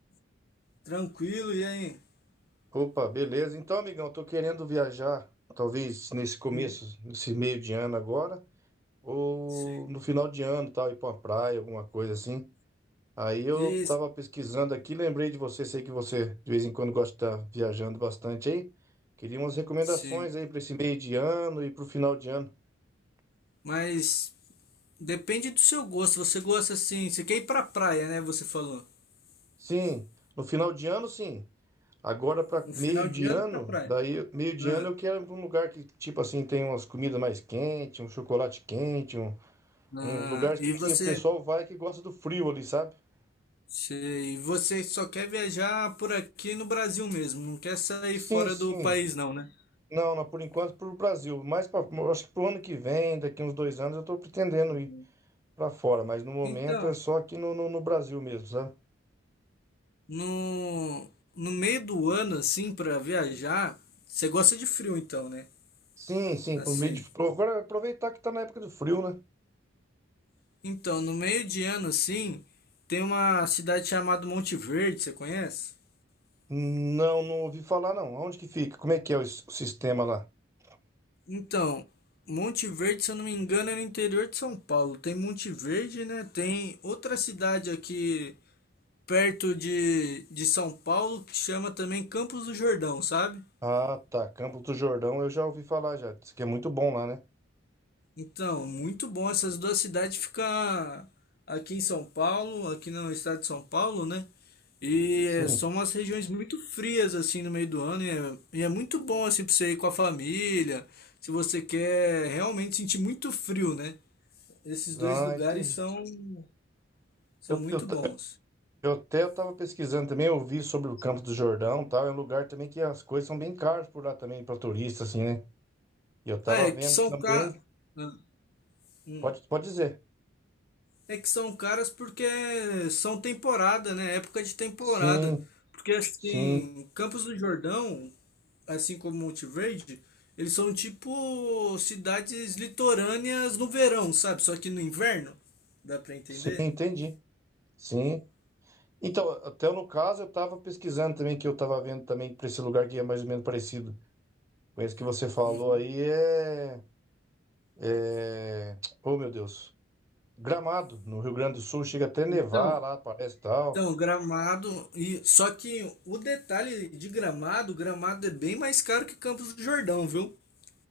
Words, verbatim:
Tranquilo, e aí? Opa, beleza. Então, amigão, tô querendo viajar, talvez nesse começo, nesse meio de ano agora, ou Sim. no final de ano, tal, ir pra uma praia, alguma coisa assim. Aí eu Isso. tava pesquisando aqui, lembrei de você, sei que você de vez em quando gosta de estar viajando bastante aí. Queria umas recomendações Sim. aí para esse meio de ano e pro final de ano. Mas depende do seu gosto. Você gosta assim, você quer ir pra praia, né? Você falou. Sim, no final de ano, sim. Agora para No final meio de de ano pra ano, praia. daí meio de ano Ah, eu quero ir pra um lugar que, tipo assim, tem umas comidas mais quentes, um chocolate quente, um, um ah, lugar e que, que o você, pessoal vai que gosta do frio ali, sabe? sei, você só quer viajar por aqui no Brasil mesmo, não quer sair Sim, fora do sim. país não, né? Não, não, por enquanto pro Brasil. Mas pra, eu acho que pro ano que vem, daqui uns dois anos, eu tô pretendendo ir para fora, mas no momento é Então, só aqui no, no, no Brasil mesmo, sabe? no, no meio do ano, assim, pra viajar, você gosta de frio então, né? Sim, sim, pro meio de, Assim. pro- agora aproveitar que tá na época do frio, né? Então, no meio de ano, assim, tem uma cidade chamada Monte Verde, você conhece? Não, não ouvi falar não. Onde que fica? Como é que é o, s- o sistema lá? Então, Monte Verde, se eu não me engano, é no interior de São Paulo. Tem Monte Verde, né? Tem outra cidade aqui perto de, de São Paulo que chama também Campos do Jordão, sabe? Ah, tá. Campos do Jordão eu já ouvi falar já. Diz que é muito bom lá, né? Então, muito bom. Essas duas cidades ficam aqui em São Paulo, aqui no estado de São Paulo, né? E é, Sim. são umas regiões muito frias, assim, no meio do ano. E é, e é muito bom, assim, pra você ir com a família. Se você quer realmente sentir muito frio, né? Esses dois Ah, lugares entendi. são, são Eu, eu, muito ta- bons. eu até eu tava pesquisando também, eu vi sobre o Campos do Jordão e tal. É um lugar também que as coisas são bem caras por lá também, para turista, assim, né? E eu Ah, tava é que vendo são caras. também. Pode, pode dizer. É que são caras porque são temporada, né? Época de temporada. Sim, Porque sim. assim, Campos do Jordão, assim como Monte Verde, eles são tipo cidades litorâneas no verão, sabe? Só que no inverno. Dá pra Sim, entender? entendi. Sim. Então, até no caso, eu estava pesquisando também, que eu estava vendo também para esse lugar que é mais ou menos parecido com esse que você falou Uhum. aí, é, é... Oh, meu Deus. Gramado, no Rio Grande do Sul, chega até nevar Então, lá, parece tal. então, Gramado, e só que o detalhe de Gramado, Gramado é bem mais caro que Campos do Jordão, viu?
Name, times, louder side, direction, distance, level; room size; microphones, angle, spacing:
voice 1, 0.9-2.0 6.5-6.7 9.5-9.9 13.5-13.9 20.0-20.3 23.6-24.3 25.0-28.8 32.9-33.9 34.6-34.9 39.9-41.2 43.7-49.5 54.9-55.0 56.4-56.9 60.1-61.1 61.4-63.8 64.1-65.4 66.6-67.0 70.6-72.4 72.9-75.7 81.3-81.8 82.3-88.3 89.1-93.5 98.2-101.1 101.5-104.3 104.8-113.9 114.6-116.4 117.5-118.2 126.5-127.5 128.0-128.2 129.1-129.3 131.1-135.3 135.8-138.1 138.7-140.0 140.4-145.3 145.8-146.6 155.4-155.8 162.3-162.8 163.7-170.3, left 4 dB, 50° left, 1.0 m, -30 dB
voice 2, 2.7-5.2 5.6-8.4 9.0-12.5 13.2-18.7 19.2-22.5 29.6-30.0 30.4-31.4 32.0-39.3 40.0-42.9 48.3-48.9 49.9-54.9 55.6-58.7 66.0-69.2 76.5-80.2 93.6-97.2 105.5-105.6 114.9-115.7 117.5-118.0 118.8-125.4 126.3-126.9 127.3-127.5 129.2-130.0 135.0-135.4 136.3-136.6 146.3-147.1 147.8-148.2 149.0-153.9 154.8-156.8 157.8-159.7 160.4-163.8, right 1 dB, 15° right, 0.9 m, -30 dB
8.4 x 4.2 x 3.4 m
head